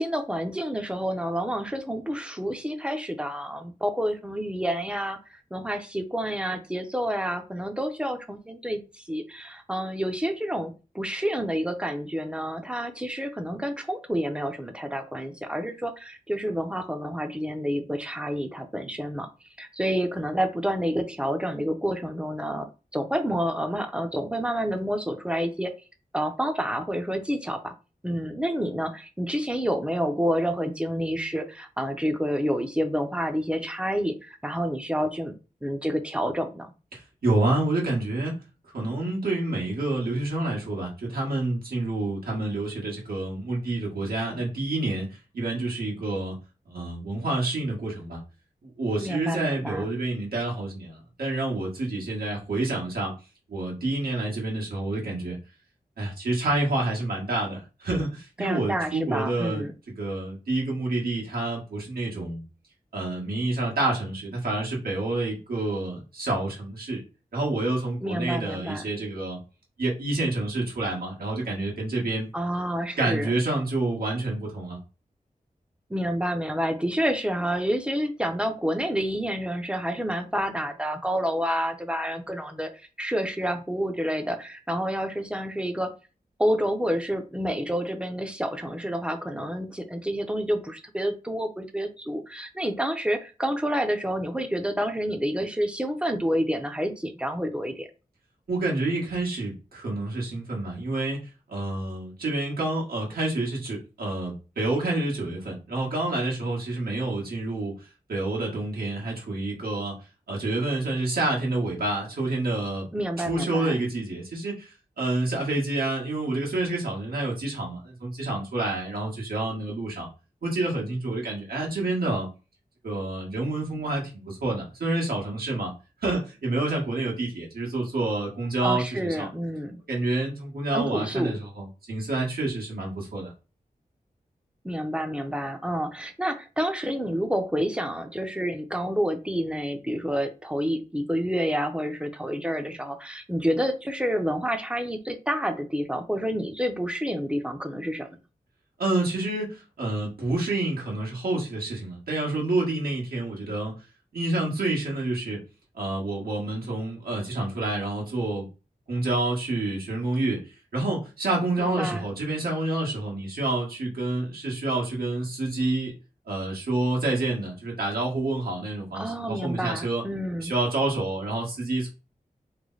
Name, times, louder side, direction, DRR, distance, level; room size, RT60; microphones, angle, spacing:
voice 1, 0.0-19.3 19.6-25.7 26.1-27.7 28.0-35.3 35.6-36.7 49.0-49.9 58.4-59.7 68.0-68.9 72.3-73.3 75.9-85.9 86.4-97.9 112.9-113.7 128.6-129.8 130.7-131.4 134.6-148.2 161.6-162.1 168.9-170.5, equal, 5° right, 6 dB, 0.5 m, -29 dB
voice 2, 36.9-38.4 38.7-46.4 46.7-48.2 48.6-53.1 53.5-55.4 56.0-62.4 62.9-67.0 67.3-69.4 69.8-72.3 73.0-74.8 98.5-107.7 108.1-110.0 110.3-112.9 113.2-120.1 120.4-122.3 122.8-125.7 126.0-129.3 129.9-133.3 148.8-153.8 154.1-155.4 155.7-158.5 158.9-160.4 160.7-165.9 166.3-170.0 170.4-171.9, right 2 dB, 85° right, -3 dB, 1.3 m, -28 dB
3.2 x 2.1 x 3.8 m, 0.32 s
wide cardioid pair, 100°, 15 cm